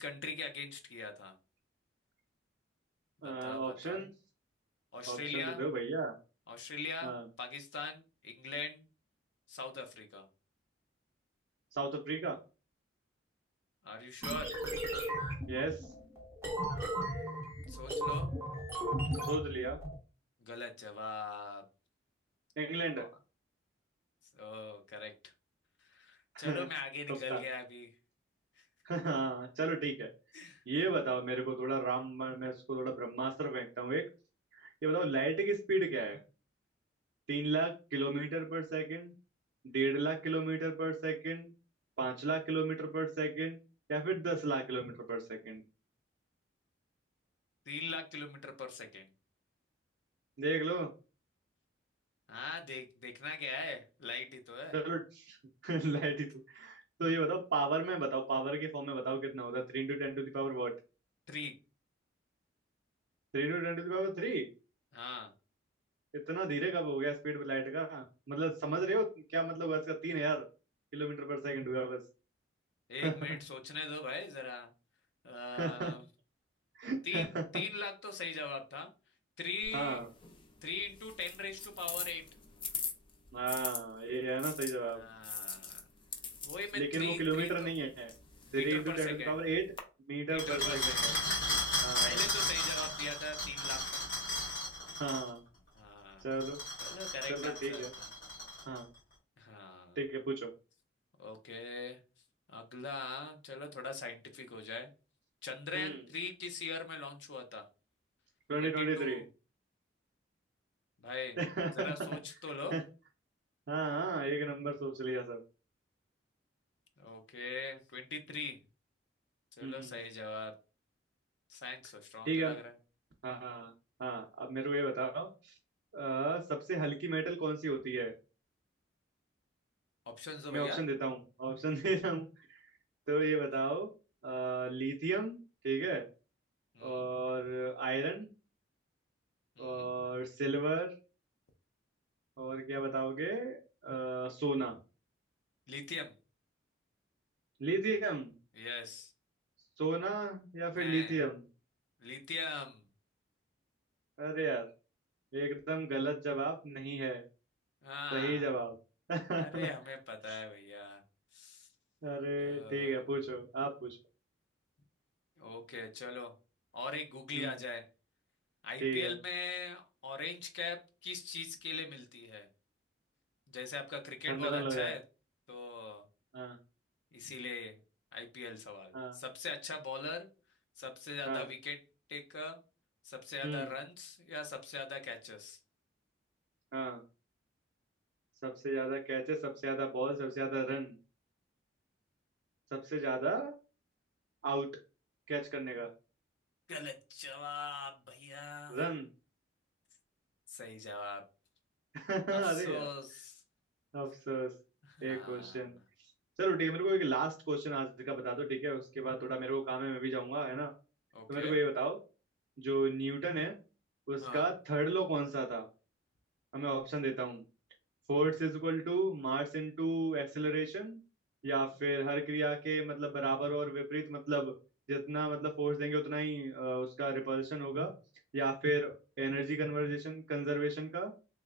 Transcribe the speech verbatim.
Country के against किया था? ऑप्शन ऑस्ट्रेलिया भैया, Australia, Pakistan, England, south Africa. South Africa. Are you sure? Yes. सोच लो। सोच लिया। गलत जवाब। इंग्लैंड। ओह करेक्ट। चलो मैं आगे निकल गया अभी। हाँ चलो ठीक है। ये बताओ मेरे को थोड़ा राम, मैं इसको थोड़ा ब्रह्मास्त्र फेंकता हूँ एक। ये बताओ लाइट की स्पीड क्या है? तीन लाख किलोमीटर पर सेकंड, डेढ़ लाख किलोमीटर पर सेकंड, पांच लाख किलोमीटर पर सेकंड, या फिर दस लाख किलोमीटर पर सेकंड? तीन लाख किलोमीटर पर सेकंड। देख लो। हाँ देख देखना क्या है, लाइट ही तो है। चलो लाइट ही तो। तो ये बताओ पावर में, बताओ पावर के फॉर्म में बताओ कितना होता है? Three into ten to the power what? Three. Three into ten to the power three? हाँ। इतना धीरे कब हो गया स्पीड लाइट का? मतलब समझ रहे हो क्या मतलब? इसका तीन हजार किलोमीटर पर सेकंड हुआ बस। एक मिनट सोचने दो भाई जरा। तीन तीन लाख तो सही जवाब था। Three three into ten raise to power eight. हाँ ये है ना सही जवाब। वही मैं लेकिन वो किलोमीटर नहीं है, three into ten to power eight metre पर सेकंड। पहले तो सही जवाब दिया था तीन लाख। हाँ चलो चलो ठीक है। हाँ हाँ ठीक है पूछो। ओके अगला चलो थोड़ा साइंटिफिक हो जाए। चंद्रयान थ्री किस ईयर में लॉन्च हुआ था? Twenty twenty three. भाई जरा सोच तो लो। हाँ हाँ एक नंबर सोच लिया सर। Okay twenty three. चलो सही जवाब। साइंस तो स्ट्रांग लग रहा है। हाँ हाँ हाँ अब मेरे को ये बताओ सबसे हल्की मेटल कौन सी होती है? ऑप्शन दो मैं ऑप्शन देता हूँ ऑप्शन देता हूँ तो ये बताओ लिथियम, ठीक है, और आयरन, और सिल्वर, और क्या बताओगे? आ, सोना। लिथियम। लिथियम। यस। सोना या फिर लिथियम? लिथियम। अरे यार एकदम गलत जवाब नहीं है। हाँ सही जवाब। अरे हमें पता है भैया। अरे ठीक है पूछो, आप पूछो। ओके चलो और एक गूगली आ जाए। आईपीएल में ऑरेंज कैप किस चीज के लिए मिलती है? जैसे आपका क्रिकेट बहुत अच्छा है तो इसीलिए आईपीएल सवाल। हाँ। सबसे अच्छा बॉलर, सबसे ज्यादा हाँ। विकेट टेकर, सबसे ज्यादा रन्स, या सबसे ज्यादा कैचेस? हाँ सबसे ज्यादा कैचेस, सबसे ज्यादा बॉल, सबसे ज्यादा रन, सबसे ज्यादा आउट कैच करने का। गलत जवाब भैया। रन। सही जवाब। अफसोस अफसोस। एक क्वेश्चन। चलो ठीक है मेरे को एक लास्ट क्वेश्चन आज का बता दो, ठीक है, उसके बाद थोड़ा मेरे को काम है, मैं भी जाऊंगा, है ना। okay. तो मेरे को ये बताओ जो न्यूटन है उसका थर्ड लॉ कौन सा था? मैं ऑप्शन देता हूँ। Force is equal to mass into acceleration, या फिर हर क्रिया के मतलब बराबर और विपरीत, मतलब जितना मतलब फोर्स देंगे उतना ही उसका रिपल्शन होगा, या फिर एनर्जी कन्वर्जेशन कंजर्वेशन का,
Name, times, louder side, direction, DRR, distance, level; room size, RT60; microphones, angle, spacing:
voice 1, 0.0-1.3 3.2-4.0 4.9-5.6 6.5-8.9 9.5-10.2 13.8-14.5 17.7-18.3 20.4-21.6 23.0-23.1 24.3-25.3 25.9-27.9 30.3-30.6 47.7-49.0 52.3-54.7 61.3-61.5 64.9-65.3 72.9-74.7 75.2-76.0 77.0-78.9 79.4-80.1 80.6-82.3 84.9-85.8 86.4-87.7 88.5-89.3 90.3-91.7 92.0-94.1 95.7-96.3 96.8-98.1 99.4-100.0 101.2-102.0 102.5-104.9 105.4-107.6 108.6-109.2 111.0-111.4 111.7-112.8 117.0-118.6 119.6-120.5 121.5-122.7 130.1-130.8 136.7-137.0 139.6-139.9 145.7-146.1 148.6-149.1 150.8-151.2 152.0-152.8 157.8-158.5 159.3-161.0 161.3-161.7 162.4-163.1 165.4-166.3 166.7-167.8 168.6-172.5 173.5-175.0 175.5-176.0 177.1-177.8 178.1-180.3 180.8-181.8 182.1-182.6 183.0-185.6 196.7-198.8 200.5-201.2 202.3-203.4 205.0-205.7 211.1-211.6 214.2-214.5, left 4 dB, 80° left, 6 dB, 0.6 m, -42 dB
voice 2, 3.2-4.1 5.1-6.1 7.0-7.3 11.7-12.4 15.5-15.9 19.3-19.8 22.6-23.1 26.3-26.7 27.3-27.4 28.8-30.1 30.7-34.1 34.5-36.2 37.3-39.1 39.6-41.5 42.0-43.6 43.9-45.6 50.4-50.9 54.7-55.4 55.6-60.7 63.3-64.5 66.1-70.5 70.9-72.0 73.0-73.1 75.5-75.9 76.8-77.4 79.7-80.1 83.3-85.0 86.7-88.1 88.5-89.6 90.1-91.1 91.8-92.3 95.0-95.4 96.2-96.6 97.3-97.9 98.7-98.9 100.0-100.5 105.7-106.0 108.5-109.2 111.4-111.9 112.7-112.8 113.7-115.4 119.6-120.0 122.2-122.6 123.2-123.7 124.0-125.5 125.9-128.1 130.5-132.6 133.1-133.9 134.2-135.4 135.6-136.1 136.8-138.3 139.6-140.9 142.4-144.8 147.6-148.3 149.8-151.4 154.2-154.7 155.3-157.2 158.1-158.7 159.1-159.7 160.3-160.4 162.0-164.0 167.3-167.6 168.8-169.1 174.3-174.9 176.3-176.6 178.9-179.2 181.2-181.5 183.4-183.7 186.7-187.0 188.4-191.0 192.7-193.5 194.4-194.7 195.3-195.9 198.7-199.1 201.9-202.9 203.9-204.5 205.0-205.7 206.4-210.7 211.3-212.0 212.6-213.5 214.1-215.7 216.5-217.4 218.1-221.0 221.4-224.5 224.9-227.9 228.3-231.1, right 3 dB, 70° right, -1 dB, 0.5 m, -34 dB
sound 1, 14.2-19.9, right 1 dB, 15° right, 0.8 m, -37 dB
sound 2, 79.6-83.8 84.4-89.8, left 5 dB, 25° left, 0.4 m, -43 dB
sound 3, 90.4-95.3 96.3-98.8, left 1 dB, 50° left, 1.4 m, -35 dB
3.1 x 3.1 x 2.4 m, 0.31 s
head